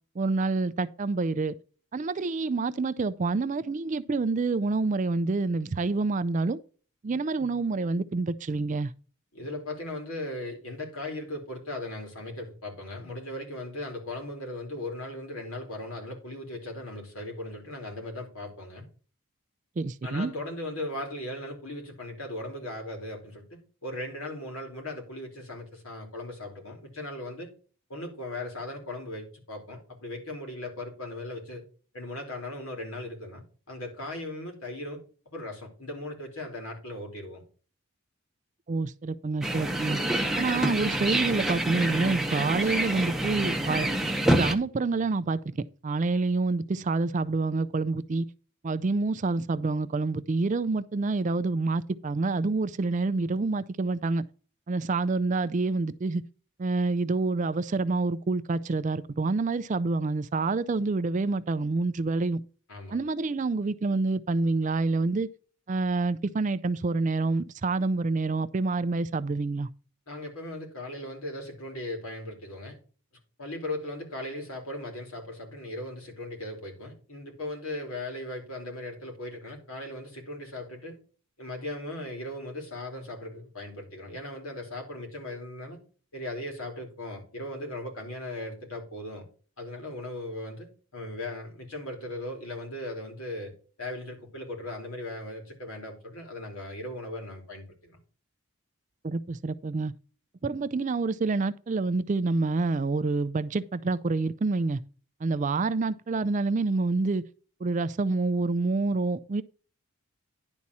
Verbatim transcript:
ஒரு நாள் தட்டாம்பயிறு. அந்த மாதிரி மாத்தி மாத்தி வைப்போம். அந்த மாதிரி நீங்க எப்படி வந்து உணவு முறை வந்து இந்த சைவமா இருந்தாலும், என்ன மாரி உணவு முறை வந்து பின்பற்றுவீங்க? இதில பார்த்தீங்கன்னா வந்து, எந்த காய் இருக்கிறத பொறுத்து அத நாங்க சமைக்கிறதுக்கு பார்ப்போங்க. முடிஞ்ச வரைக்கும் வந்து அந்த குழம்புங்கிறது வந்து ஒரு நாள்லருந்து ரெண்டு நாள் வரணும். அதில புளி ஊத்தி வச்சா தான் நம்மளுக்கு சரிப்படும்னு சொல்லிட்டு நாங்க அந்த மாரி தான் பார்ப்போங்க. சரி, ஆனா சரி. தொடர்ந்து வந்து வாரத்தில ஏழு நாள் புளி வச்சு பண்ணிட்டா அது உடம்புக்கு ஆகாது அப்படின்னு சொல்லிட்டு, ஒரு ரெண்டு நாள் மூணு நாளுக்கு மட்டும் அந்த புளி வச்சு சமைச்ச சா குழம்பு சாப்பிட்டுக்குவோம். மிச்ச நாள் வந்து ஒண்ணு வேற சாதாரண குழம்பு வச்சு பார்ப்போம். அப்படி வைக்க முடியல பருப்பு அந்த மாரிலாம் வச்சு ரெண்டு, மூணு நாள் தாண்டாலும் இன்னும் ரெண்டு நாள் இருக்குன்னா, அங்க காயும், தயிரும், அப்புறம் ரசம். இந்த மூணத்த வச்சு அந்த நாட்கள ஓட்டிருவோம். ஓ! சிறப்புங்க, சிறப்புங்க. ஆனா ஒரு சைடுகள்ல பார்த்தீங்கன்னு வைங்களேன், காலையில வந்துட்டு அ கிராமப்புறங்கள்ல நான் பார்த்துருக்கேன். காலையிலயும் வந்துட்டு சாதம் சாப்பிடுவாங்க குழம்பு ஊத்தி, மதியமும் சாதம் சாப்பிடுவாங்க குழம்பு ஊத்தி. இரவு மட்டும் தான் ஏதாவது மாத்திப்பாங்க. அதுவும் ஒரு சில நேரம் இரவும் மாத்திக்க மாட்டாங்க. அந்த சாதம் இருந்தா அதையே வந்துட்டு அ ஏதோ ஒரு அவசரமா ஒரு கூழ் காய்ச்சறதா இருக்கட்டும், அந்த மாதிரி சாப்பிடுவாங்க. அந்த சாதத்த வந்து விடவே மாட்டாங்க மூன்று வேளையும். ஆமா. அந்த மாதிரிலாம் உங்க வீட்ல வந்து பண்ணுவீங்களா? இல்ல வந்து அ டிஃபன் ஐட்டம்ஸ் ஒரு நேரம், சாதம் ஒரு நேரம் அப்படியே மாறி மாறி சாப்பிடுவீங்களா? நாங்க எப்பவுமே வந்து காலையில வந்து ஏதோ சிற்றுண்டி பயன்படுத்திக்குவோங்க. பள்ளி பருவத்தில வந்து காலையிலேயும் சாப்பாடு, மதியானம் சாப்பாடு சாப்பிட்டு இரவு வந்து சிற்றுண்டிக்கு ஏதாவது போய்க்குவோம். இந்த இப்ப வந்து வேலை வாய்ப்பு அந்த மாரி இடத்துல போயிட்டு இருக்கனால, காலையில வந்து சிற்றுண்டி சாப்பிட்டுட்டு, மதியானமும் இரவும் வந்து சாதம் சாப்பிடுறதுக்கு பயன்படுத்திக்கிறோம். ஏன்னா வந்து அந்த சாப்பாடு மிச்சம் இருந்ததுனால, சரி அதையே சாப்பிட்டுக்குவோம். இரவு வந்து ரொம்ப கம்மியான எடுத்துட்டா போதும். அதனால உணவு வந்து அ வே மிச்சம் படுத்துறதோ, இல்ல வந்து அத வந்து தேவையில்லன்னு சொல்லி குப்பையில கொட்டுறதோ அந்த மாரி வே வச்சுக்க வேண்டாம்னு சொல்லிட்டு, அத நாங்க இரவு உணவா நாங்க பயன்படுத்திக்கிறோம். சிறப்பு, சிறப்புங்க. அப்புறம் பார்த்தீங்கன்னா, ஒரு சில நாட்கள்ல வந்துட்டு நம்ம ஒரு பட்ஜெட் பற்றாக்குறை இருக்குன்னு வைங்க. அந்த வார நாட்களா இருந்தாலுமே நம்ம வந்து ஒரு ரசமோ, ஒரு மோரோ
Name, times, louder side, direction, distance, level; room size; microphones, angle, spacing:
voice 1, 0.2-1.6 1.9-6.6 7.0-8.9 19.8-20.3 38.7-40.0 40.4-43.9 44.3-45.4 45.8-48.3 48.6-54.2 54.7-56.2 56.6-62.4 62.9-65.3 65.7-69.7 99.0-99.9 100.4-104.8 105.2-107.3 107.6-109.4, right 3 dB, 35° right, 0.4 m, -27 dB
voice 2, 9.3-18.9 20.0-27.5 27.9-31.6 31.9-35.0 35.3-37.4 62.7-63.0 70.1-72.8 73.4-81.0 81.4-85.8 86.1-89.2 89.6-93.5 93.8-98.0, left 1 dB, 75° left, 3.2 m, -38 dB
sound 1, 39.4-44.5, right 1 dB, ahead, 0.8 m, -27 dB
10.5 x 4.2 x 6.0 m
head